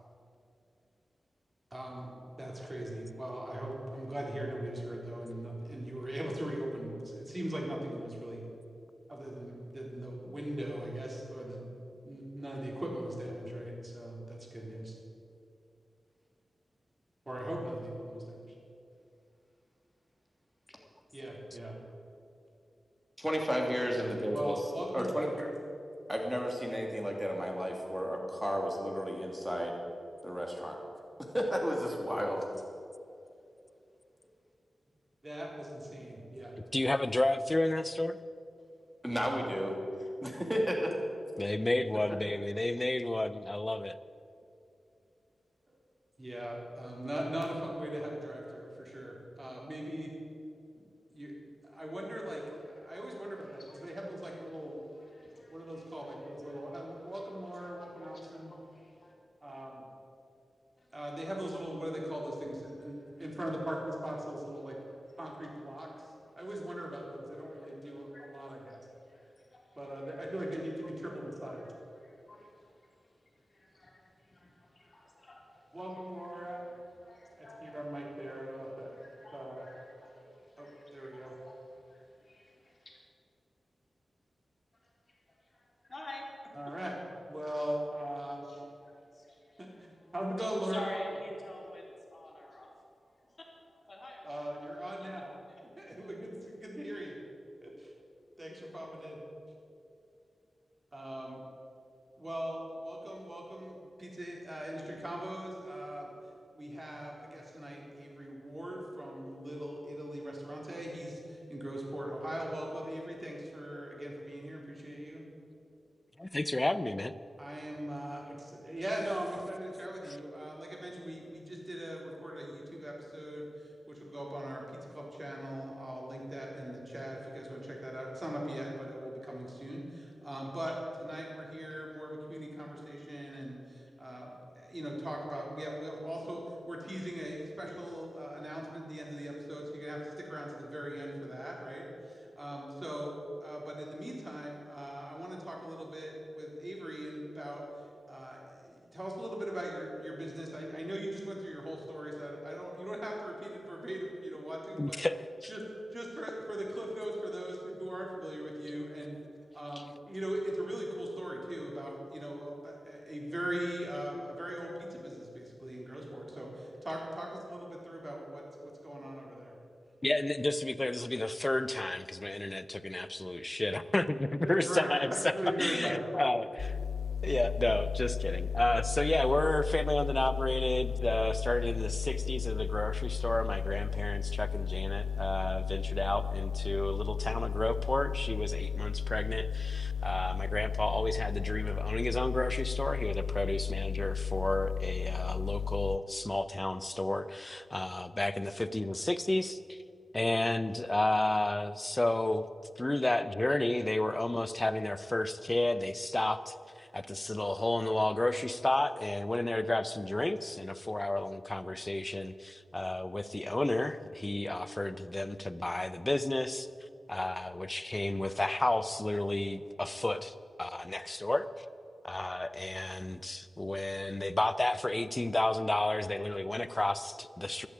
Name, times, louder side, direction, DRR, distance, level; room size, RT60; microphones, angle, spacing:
voice 1, 1.7-8.5 9.1-11.7 12.0-14.9 17.3-18.4 21.1-21.7 23.6-25.5 35.2-36.5 45.7-45.8 46.2-50.1 50.8-51.3 51.6-52.4 52.7-54.8 55.5-58.5 59.4-59.8 60.9-64.8 65.2-66.1 66.4-68.8 69.8-71.6 75.7-76.7 77.4-78.9 79.3-79.7 80.6-81.3 86.5-87.0 87.3-88.4 89.6-91.0 94.2-95.3 95.8-97.2 97.6-97.9 98.4-99.2 100.9-101.4 102.2-106.1 106.5-115.3 117.4-143.1 143.4-155.0 155.5-155.6 155.9-159.2 159.5-169.5 174.4-176.0, right 1 dB, 25° right, -2 dB, 4.0 m, -40 dB
voice 2, 23.2-24.6 24.9-25.5 26.1-29.8 30.2-30.8 31.3-32.4 39.0-39.7 40.2-40.9, equal, 5° right, 0 dB, 2.8 m, -33 dB
voice 3, 36.7-38.2 41.4-44.0 116.2-117.1 154.8-155.5 159.8-159.9 170.0-175.3 175.6-176.8 177.2-199.8 200.1-202.4 202.8-216.7 217.1-221.6 222.0-227.7, left 1 dB, 20° left, 13 dB, 0.6 m, -32 dB
voice 4, 52.6-54.4 54.9-57.3 57.5-59.1 60.8-61.0 62.8-63.1 63.8-63.9 64.8-65.0 65.8-66.1 67.3-70.2 70.8-71.2 71.5-77.9 78.6-83.0 84.7-86.8 88.4-89.8 90.4-92.7 93.4-94.4 95.5-95.6 98.7-99.0, left 1 dB, 40° left, -1 dB, 3.9 m, -52 dB
sound 1, 176.6-196.0, left 7 dB, 60° left, 0.3 m, -34 dB
13.5 x 12.0 x 8.5 m, 2.6 s
wide cardioid pair, 120°, 0 cm